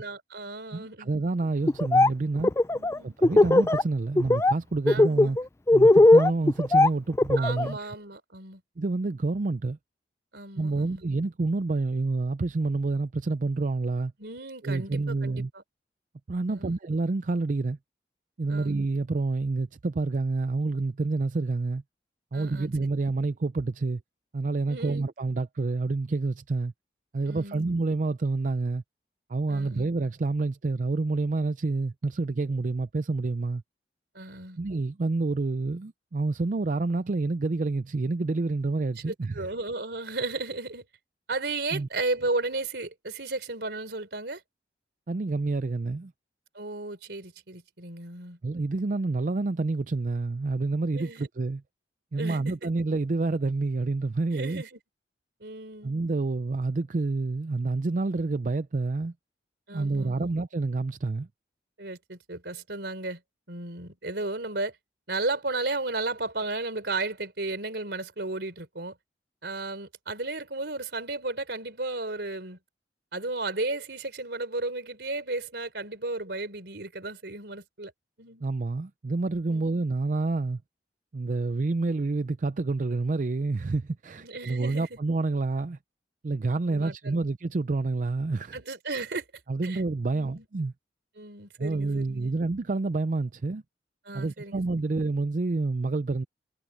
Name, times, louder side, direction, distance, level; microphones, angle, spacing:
voice 1, 0.0-1.1 2.7-3.2 4.9-5.4 7.4-8.6 10.3-11.0 14.2-15.6 16.5-16.8 18.5-18.7 22.3-22.7 24.7-25.1 27.3-27.6 29.5-29.8 34.1-34.6 39.1-40.9 41.3-44.4 46.5-48.4 50.9-51.3 52.2-52.7 54.3-54.8 55.4-55.9 59.7-60.3 61.8-63.2 63.5-64.8 65.1-69.0 69.4-72.6 73.1-77.9 78.2-78.4 79.5-79.7 84.2-85.0 86.7-87.3 88.5-89.2 89.6-89.8 90.1-90.5 91.2-92.3 94.1-94.6, right 2 dB, 70° right, 3.7 m, -34 dB
voice 2, 0.7-2.5 3.0-5.4 5.7-7.8 8.8-9.8 10.6-14.1 14.6-15.5 16.3-17.8 18.4-21.8 22.3-24.0 24.3-26.7 27.1-28.8 29.3-33.6 34.6-39.5 41.7-41.9 45.1-46.1 48.4-51.6 52.1-54.6 55.8-59.1 59.7-61.3 78.4-80.6 81.1-85.8 86.2-88.6 89.5-90.7 91.6-93.6 94.1-96.2, right 3 dB, 45° right, 0.5 m, -28 dB
Laughter, 1.7-2.1 2.4-3.8 4.2-4.5 4.9-7.7, left 2 dB, 15° left, 0.3 m, -18 dB
head